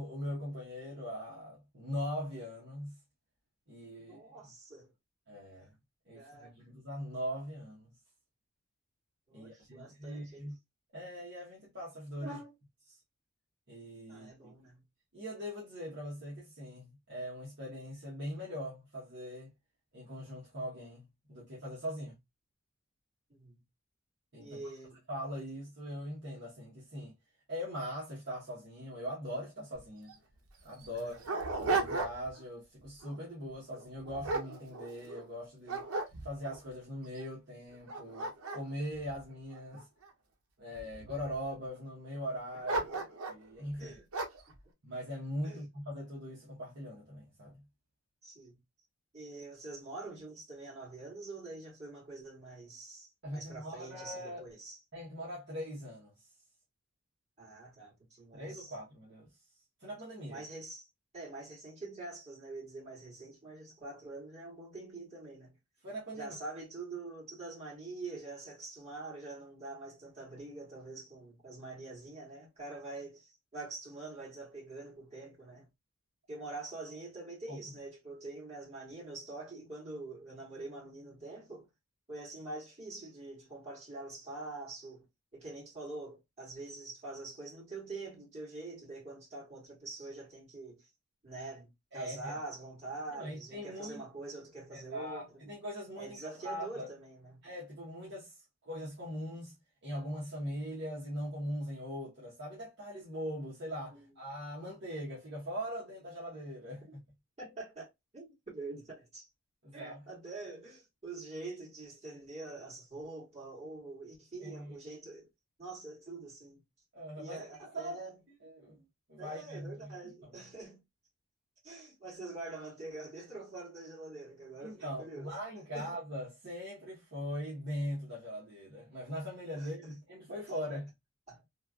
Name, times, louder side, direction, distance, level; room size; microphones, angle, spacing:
voice 1, 0.0-3.0 3.7-4.5 5.3-5.7 6.1-7.9 9.3-10.5 10.9-12.4 13.7-14.5 15.1-19.5 19.9-22.1 24.3-24.7 25.1-27.1 27.5-30.2 30.6-35.9 36.2-39.9 40.6-42.9 43.3-43.9 44.8-47.6 53.2-54.4 54.9-56.3 58.3-59.3 59.8-60.4 65.8-66.3 77.5-77.8 91.9-92.4 93.1-94.0 94.7-96.9 97.4-99.5 99.8-106.8 109.6-110.2 114.4-114.7 116.9-118.0 118.4-118.8 119.1-119.9 120.2-120.4 124.6-130.9, equal, 50° right, 1.0 m, -41 dB
voice 2, 4.0-4.9 6.1-6.5 9.3-10.5 12.2-12.5 14.1-14.8 23.3-23.6 24.4-25.0 30.9-31.2 42.7-43.1 43.7-44.1 44.5-44.6 45.4-45.7 48.2-48.6 49.1-54.8 57.4-58.7 60.3-60.9 61.1-65.5 66.1-75.7 76.3-81.7 82.1-85.1 85.3-90.9 91.2-95.3 96.0-97.4 103.9-104.1 107.4-109.3 109.7-115.3 115.6-116.6 117.2-118.2 119.2-120.8 121.6-125.3 125.7-125.9 129.6-129.9 131.3-131.4, right 3 dB, 30° right, 1.9 m, -45 dB
Dog, 29.7-29.8 30.1-30.2 30.8-32.4 32.8-33.1 33.7-35.2 35.7-36.6 37.2-37.3 37.7-40.1 40.7-41.4 42.6-43.4 44.1-44.5, right 3 dB, 80° right, 0.7 m, -36 dB
3.2 x 2.4 x 2.3 m
head